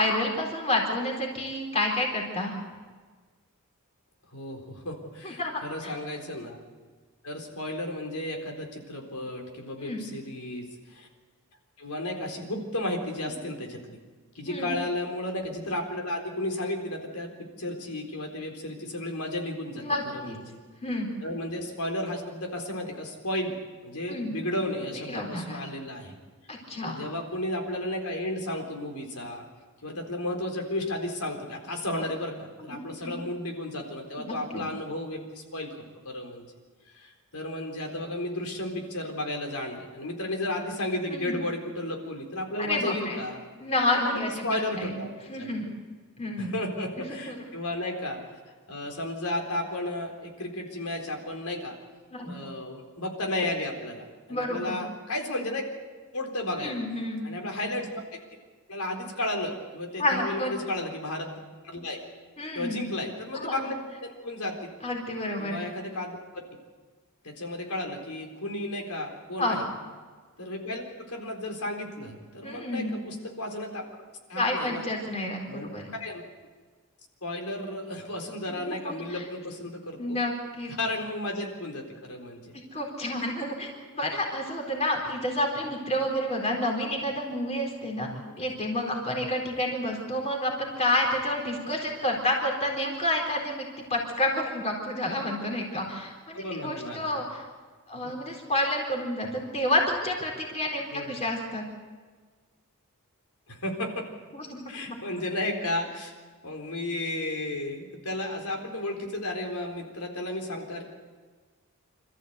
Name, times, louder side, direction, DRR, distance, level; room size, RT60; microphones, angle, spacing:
voice 1, 0.0-2.5 5.2-5.9 9.8-10.0 14.4-14.7 19.8-20.4 20.8-21.1 24.1-24.3 25.1-25.6 26.5-27.0 32.7-33.1 34.2-34.6 41.1-41.3 42.6-43.2 43.6-45.0 45.3-45.7 46.2-46.5 47.0-47.4 52.1-52.3 54.3-54.8 56.6-57.3 60.0-60.6 62.4-62.9 63.3-63.6 64.8-65.6 69.4-69.6 72.4-73.0 74.3-75.9 78.5-79.2 80.0-80.7 82.5-88.1 88.4-97.4 97.9-101.6 104.3-104.9, left 1 dB, 30° left, 0 dB, 4.1 m, -29 dB
voice 2, 4.3-6.6 7.2-11.1 11.8-14.0 14.3-20.6 21.2-23.6 23.8-26.2 26.8-29.4 29.8-36.5 36.9-43.4 43.9-44.1 44.4-45.1 45.4-45.7 46.4-48.2 48.7-51.8 52.2-55.6 56.1-56.8 57.2-58.2 58.7-61.4 61.6-62.0 62.5-63.8 64.0-64.7 65.4-66.2 67.2-69.6 70.4-73.8 74.3-74.8 75.5-76.2 77.2-80.2 80.7-82.6 96.3-97.3 97.9-98.2 100.9-101.2 103.5-104.0 104.7-106.1 106.4-110.8, left 1 dB, 80° left, 3 dB, 4.1 m, -33 dB
27.0 x 14.0 x 8.2 m, 1.4 s
head